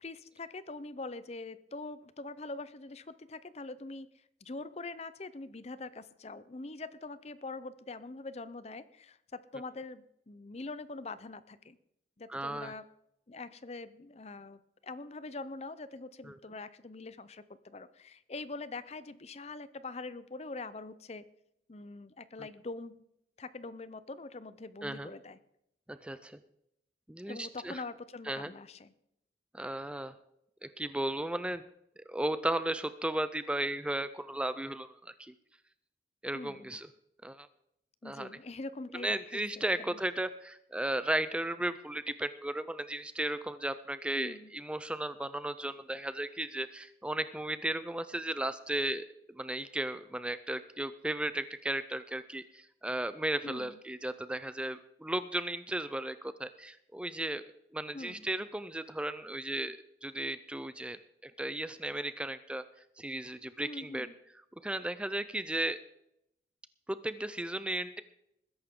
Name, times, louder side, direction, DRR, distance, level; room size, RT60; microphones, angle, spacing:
voice 1, 0.0-11.8 12.2-12.8 13.3-21.2 21.7-23.0 23.4-25.4 27.3-28.9 36.3-36.8 38.0-40.0 44.1-44.5 53.4-53.8 57.9-58.3 63.7-64.1, left 3 dB, 35° left, 15 dB, 0.6 m, -44 dB
voice 2, 12.3-12.7 16.3-16.4 24.8-25.1 25.9-26.4 27.1-27.8 28.3-28.5 29.5-30.1 30.6-31.6 32.0-35.3 36.2-36.9 37.2-37.5 38.0-38.3 38.9-49.1 49.3-57.4 57.7-62.6 63.0-64.1 64.6-65.8 66.9-68.0, right 1 dB, 5° right, 13 dB, 0.4 m, -35 dB
20.5 x 10.5 x 3.7 m, 0.79 s
head